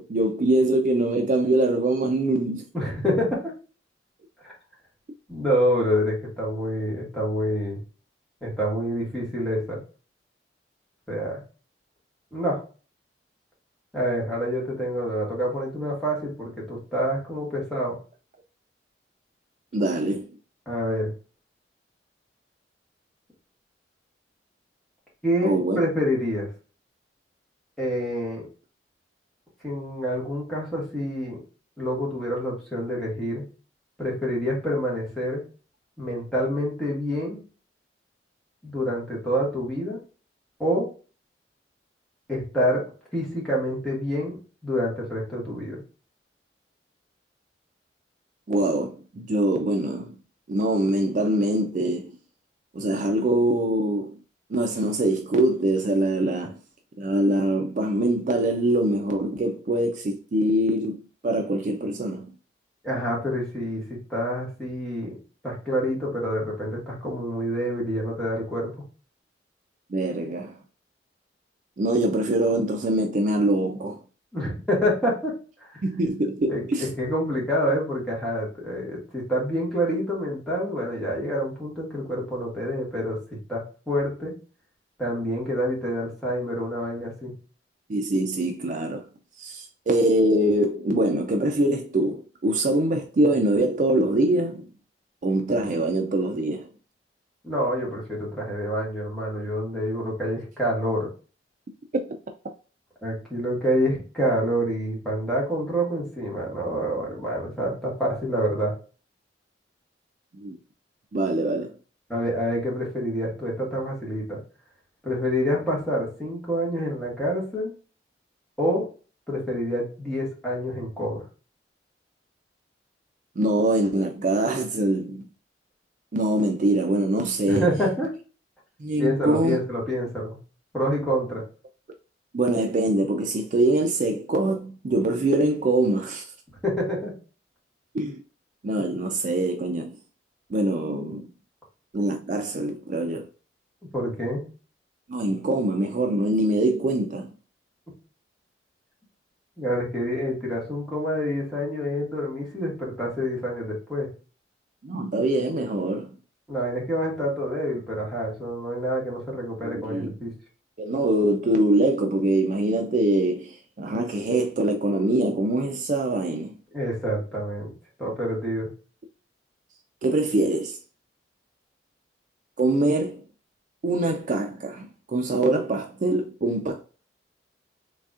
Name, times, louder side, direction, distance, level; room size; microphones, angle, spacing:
voice 1, 0.0-2.7 19.7-20.3 25.4-25.8 48.5-50.1 50.5-52.1 52.7-54.2 54.5-56.6 57.0-61.0 61.2-62.3 69.9-70.6 71.8-74.0 75.8-76.9 87.9-89.1 89.4-94.7 95.2-96.7 101.9-102.0 110.4-110.6 111.1-111.7 123.4-125.3 126.1-127.7 128.8-129.6 132.3-136.2 137.9-138.2 138.6-140.0 140.5-141.3 141.9-143.3 145.1-147.3 154.8-156.1 159.6-160.2 160.8-166.5 170.0-170.8 172.6-173.2 173.8-176.8, right 1 dB, 45° right, 0.4 m, -24 dB
voice 2, 2.7-3.5 5.3-7.8 8.4-9.8 11.1-11.4 12.3-12.6 13.9-18.0 20.6-21.1 25.2-26.5 27.8-28.5 29.6-31.4 31.8-33.5 34.0-35.4 36.0-37.4 38.6-40.0 40.6-40.9 42.3-42.9 43.1-44.4 44.6-45.8 62.8-65.2 65.4-68.7 74.3-75.3 75.6-75.7 76.5-83.2 83.5-84.3 85.0-87.3 97.4-101.1 103.0-108.7 112.1-114.4 115.0-117.7 118.6-118.9 119.3-121.2 127.5-128.1 129.0-130.4 130.7-131.4 136.6-137.1 143.9-144.4 149.6-154.1 156.5-160.3 166.7-167.7 168.0-168.7, equal, ahead, 1.6 m, -27 dB
4.0 x 3.3 x 2.4 m
head